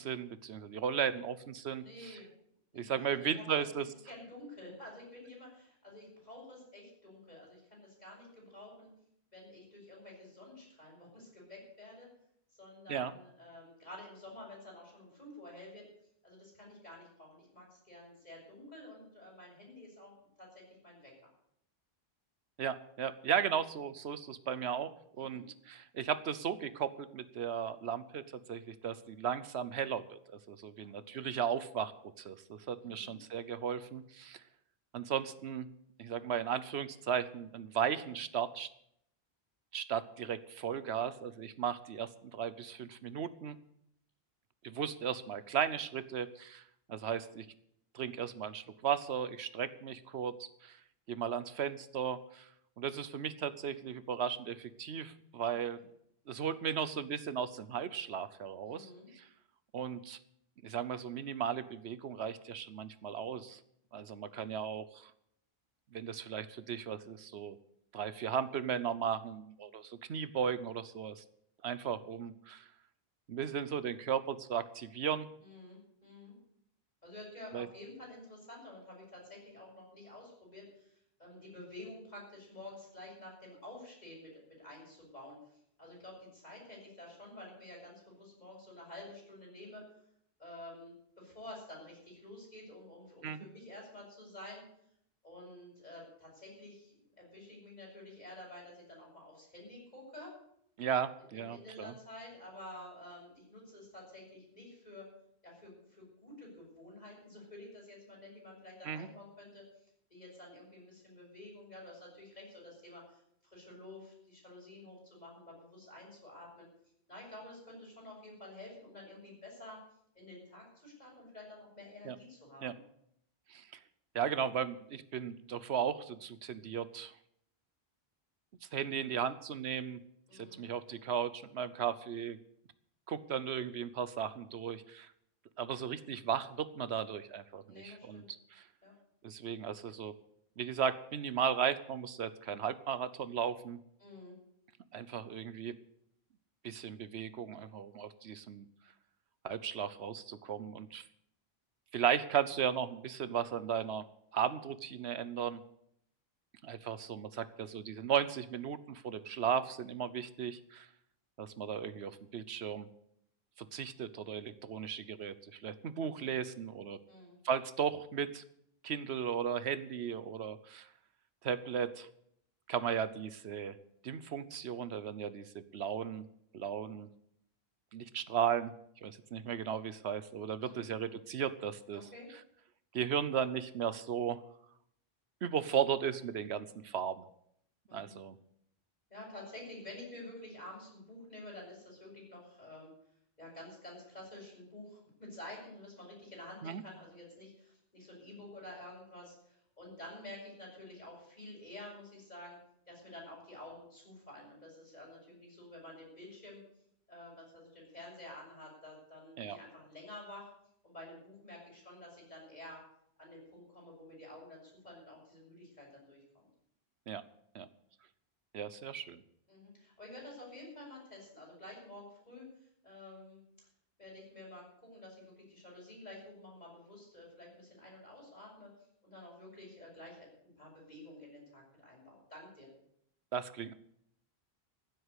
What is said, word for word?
sind, beziehungsweise die Rollläden offen sind. Ich sage mal, im Ich habe Winter ist es gern dunkel. Also, ich bin jemand also, ich brauche es echt dunkel. Also, ich kann das gar nicht gebrauchen, wenn ich durch irgendwelche Sonnenstrahlen morgens geweckt werde, Ja. sondern, ähm, grade im Sommer, wenn's dann auch schon um fünf Uhr hell wird, also, das kann ich gar nicht brauchen. Ich mag's gern sehr dunkel und, äh, mein Handy ist auch tatsächlich mein Wecker. Ja, ja. Ja, genau so so ist es bei mir auch. Mhm. Und ich habe das so gekoppelt mit der Lampe tatsächlich, dass die langsam heller wird, also, so wie 'n natürlicher Aufwachprozess. Das hat mir Mhm. schon sehr geholfen. Ansonsten, ich sage mal in Anführungszeichen, 'n weichen Start st statt direkt Vollgas. Also, ich mache die ersten drei bis fünf Minuten bewusst erst mal kleine Schritte. Das heißt, ich trinke erst mal 'n Schluck Wasser, ich strecke mich kurz, gehe mal ans Fenster. Und das ist für mich tatsächlich überraschend effektiv, weil es holt mich noch so 'n bisschen aus dem Halbschlaf heraus. Mhm. Und ich sage mal, so minimale Bewegung reicht ja schon manchmal aus. Also, man kann ja auch, wenn das vielleicht für dich was ist, so drei, vier Hampelmänner machen oder so Kniebeugen oder so was, einfach um 'n bisschen so den Körper zu aktivieren. Mhm, mhm. Also, hört sich ja auf Vielleicht jeden Fall interessant an und habe ich tatsächlich auch noch nicht ausprobiert, ähm, die Bewegung praktisch morgens gleich nach dem Aufstehen mit mit einzubauen. Also, ich glaube, die Zeit hätte ich da schon, weil ich mir ja ganz bewusst morgens so 'ne halbe Stunde nehme, ähm, bevor es dann richtig losgeht, um um f um für Mhm. mich erst mal zu sein. Und, ähm, tatsächlich erwische ich mich natürlich eher dabei, dass ich dann auch mal aufs Handy gucke Ja, in in ja, in dieser klar. Zeit, aber, ähm, ich nutze es tatsächlich nicht für ja, für für gute Gewohnheiten, so würde ich das jetzt mal nennen, die man vielleicht dann Mhm. einbauen könnte, wie jetzt dann irgendwie 'n bisschen Bewegung. Ja, du hast natürlich recht, so das Thema frische Luft, die Jalousien hochzumachen, mal bewusst einzuatmen. Na, ich glaube, das könnte schon auf jeden Fall helfen, um dann irgendwie besser in den Tag zu starten und vielleicht dann auch mehr Ja, Energie zu haben. ja. Ja, genau, weil ich bin davor auch dazu tendiert das Handy in die Hand zu nehmen. Ich setze Mhm. mich auf die Couch mit meinem Kaffee, gucke dann irgendwie 'n paar Sachen durch. Aber so richtig wach wird man dadurch einfach Ne, nicht. das stimmt. Und Ja. deswegen, also, so wie gesagt, minimal reicht, man muss da jetzt keinen Halbmarathon laufen. Mhm. Einfach irgendwie bisschen Bewegung, einfach um aus diesem Halbschlaf rauszukommen. Und vielleicht kannst du ja noch 'n bisschen was an deiner Abendroutine ändern. Einfach so man sagt ja so, diese neunzig Minuten vor dem Schlaf sind immer wichtig, dass man da irgendwie auf 'n Bildschirm verzichtet oder elektronische Geräte. Vielleicht 'n Buch lesen oder Mhm. falls doch mit Kindle oder Handy oder Tablet, kann man ja diese Dimmfunktion da werden ja diese blauen blauen Lichtstrahlen ich weiß jetzt nicht mehr genau, wie's heißt, aber da wird es ja reduziert, dass das Okay. Gehirn dann nicht mehr so überfordert ist mit den ganzen Farben. Mhm. Also Ja, tatsächlich, wenn ich mir wirklich abends 'n Buch nehme, dann ist das wirklich noch, ähm, ja, ganz, ganz klassisch 'n Buch mit Seiten, was man richtig in der Hand nehmen Mhm. kann, also, jetzt nicht nicht so 'n E-Book oder irgendwas. Und dann merke ich natürlich auch viel eher, muss ich sagen, dass mir dann auch die Augen zufallen. Und das ist ja natürlich nicht so, wenn man den Bildschirm, äh, ganz klassisch den Fernseher anhat, da dann bin ich Ja. einfach länger wach. Und bei 'nem Buch merke ich schon, dass ich dann eher an den Punkt komme, wo mir die Augen dann zufallen und auch diese Müdigkeit dann durchkommt. Ja, ja. Ja, sehr schön. Mhm. Aber ich werde das auf jeden Fall mal testen. Also, gleich morgen früh, ähm, werde ich mir mal gucken, dass ich wirklich die Jalousien gleich hochmache, mal bewusst, äh, vielleicht 'n bisschen ein und ausatme und dann auch wirklich, äh, gleich ein 'n paar Bewegungen in den Tag mit einbaue. Danke dir. Das klingt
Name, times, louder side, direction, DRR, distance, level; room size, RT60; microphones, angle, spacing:
voice 1, 0.0-2.2 2.7-3.9 12.9-13.1 22.6-30.2 30.5-31.9 32.2-34.4 34.9-35.7 36.0-38.7 39.7-43.6 44.6-46.6 46.9-47.5 47.9-50.8 51.1-52.5 52.8-55.8 56.3-59.3 59.7-60.2 60.6-63.6 63.9-65.1 65.9-67.6 67.9-71.2 71.6-72.7 73.3-75.3 77.5-77.7 93.2-93.4 100.8-101.9 108.8-109.1 122.0-122.2 122.6-122.7 123.5-123.7 124.1-127.1 128.7-130.0 130.4-132.4 133.1-135.1 135.6-138.2 138.5-138.6 139.2-140.1 140.6-143.8 144.9-145.7 146.6-148.7 149.4-151.1 151.9-154.0 154.3-155.6 156.6-160.9 161.4-162.9 163.6-167.0 167.4-168.4 168.8-170.9 171.4-172.1 172.7-173.8 174.0-176.2 176.5-177.1 177.9-178.7 179.0-182.0 182.9-184.4 185.4-187.2 187.9-188.4 196.6-196.8 209.4-209.6 217.1-217.2 217.5-217.7 218.5-219.2 233.3-233.7, right 8 dB, 85° right, 15 dB, 1.1 m, -36 dB
voice 2, 1.8-2.3 2.7-8.9 9.3-12.1 12.6-15.9 16.2-21.3 25.1-25.4 30.8-31.2 32.8-33.1 55.5-55.8 58.6-59.1 75.4-76.4 77.0-89.8 90.4-94.6 95.2-100.3 101.3-105.1 105.4-116.7 117.1-119.8 120.1-122.8 130.3-130.7 137.7-138.3 138.8-139.0 144.0-144.3 166.0-166.2 167.1-167.4 180.6-180.9 181.9-182.3 187.9-188.1 189.1-192.9 193.4-202.6 202.9-206.6 207.1-210.5 210.8-212.8 213.2-216.5 219.5-223.4 224.0-228.7 229.0-232.7, left 1 dB, 40° left, -3 dB, 6.8 m, -50 dB
15.0 x 8.0 x 8.3 m, 0.71 s
omnidirectional pair, 1.1 m